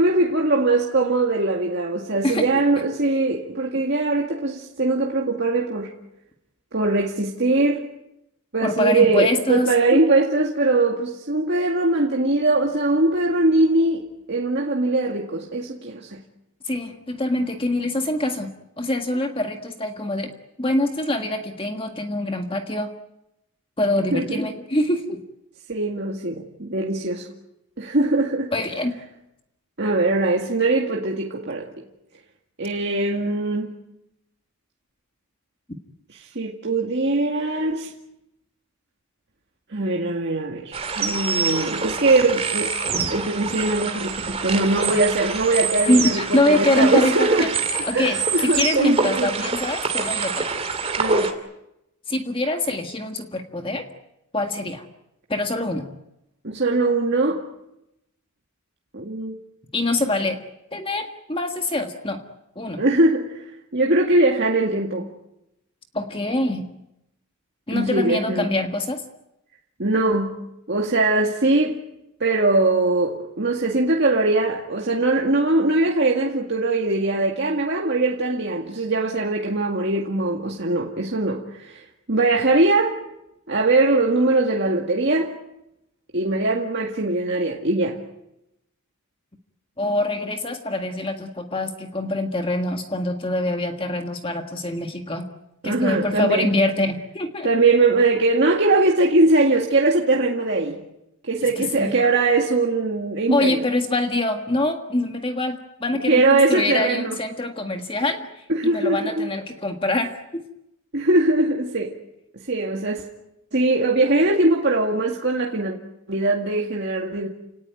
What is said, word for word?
Me fui por lo más cómodo de la vida, o sea, si ya no sí, porque ya ahorita, pues, tengo que preocuparme por por existir, Por así pagar de por impuestos. pagar impuestos, pero, pues, un perro mantenido, o sea, un perro Nini en una familia de ricos, eso quiero ser. Sí, totalmente, que ni les hacen caso. O sea, solo el perrito está ahí como de, bueno, esta es la vida que tengo, tengo un gran patio, puedo divertirme. Sí, no, sí, delicioso. Muy bien. A ver, ahora, escenario hipotético para ti. Em, si pudieras, a ver, a ver, a ver. Mm, es que eh, entonces, sí, no, no, no voy a hacer, no voy a caer en Harry No voy Potter a quedar esta en Harry vez. Potter. Ok, si quieres mientras la piensas, te doy otra. A ver, Si pudieras elegir un superpoder, ¿cuál sería? Pero solo uno. solo uno. Mm. Y no se vale tener más deseos. No, uno. Yo creo que viajar en el tiempo. Ok. ¿No te Sí, da miedo viajar. cambiar cosas? No, o sea, sí, pero no sé, siento que lo haría, o sea, no, no, no viajaría en el futuro y diría de que "Ah, me voy a morir tal día, entonces ya va a ser de que me voy a morir y como, o sea, no, eso no. Viajaría a ver los números de la lotería y me haría maximillonaria y ya. ¿O regresas para decirle a tus papás que compren terrenos cuando todavía había terrenos baratos en México? Que es como, Ajá, por favor, también. invierte. También me de que no quiero fiesta de quince años, quiero ese terreno de ahí, que Es sé que que sé, que sí. ahora es un Oye, imperio. pero es baldío. No, no me da igual. Van a querer Quiero ese construir ahí un terreno. centro comercial y me lo van a tener que comprar. Sí, sí, o sea, s- sí, viajaría en el tiempo, pero más con la finalidad de generar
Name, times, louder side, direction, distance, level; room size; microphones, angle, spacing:
voice 1, 0.0-5.9 6.7-7.8 8.5-16.2 24.1-24.4 25.7-27.3 27.8-28.5 29.8-31.7 32.6-33.7 36.1-37.9 39.7-42.7 43.1-49.3 51.0-51.3 56.4-57.5 58.9-59.4 62.8-65.1 67.7-68.6 69.8-70.3 70.7-71.8 72.2-82.9 83.5-85.4 86.1-88.0 95.6-96.5 97.4-100.8 101.3-103.6 106.1-107.2 108.5-109.3 110.9-111.9 112.3-113.0 113.5-115.8 116.1-117.3, right 2 dB, 50° right, 2.0 m, -21 dB
voice 2, 8.6-10.0 16.7-18.5 18.8-20.3 20.6-22.9 23.8-25.2 28.5-29.0 45.9-50.5 52.1-53.9 54.3-54.9 55.3-55.9 59.7-60.4 60.7-62.2 62.6-62.8 65.9-66.7 67.7-69.0 89.8-95.3 95.6-97.5 101.4-102.0 103.3-110.4, left 1 dB, 25° left, 1.7 m, -24 dB
sound 1, 40.7-51.3, right 4 dB, 30° right, 2.8 m, -26 dB
30.0 x 18.5 x 9.2 m
head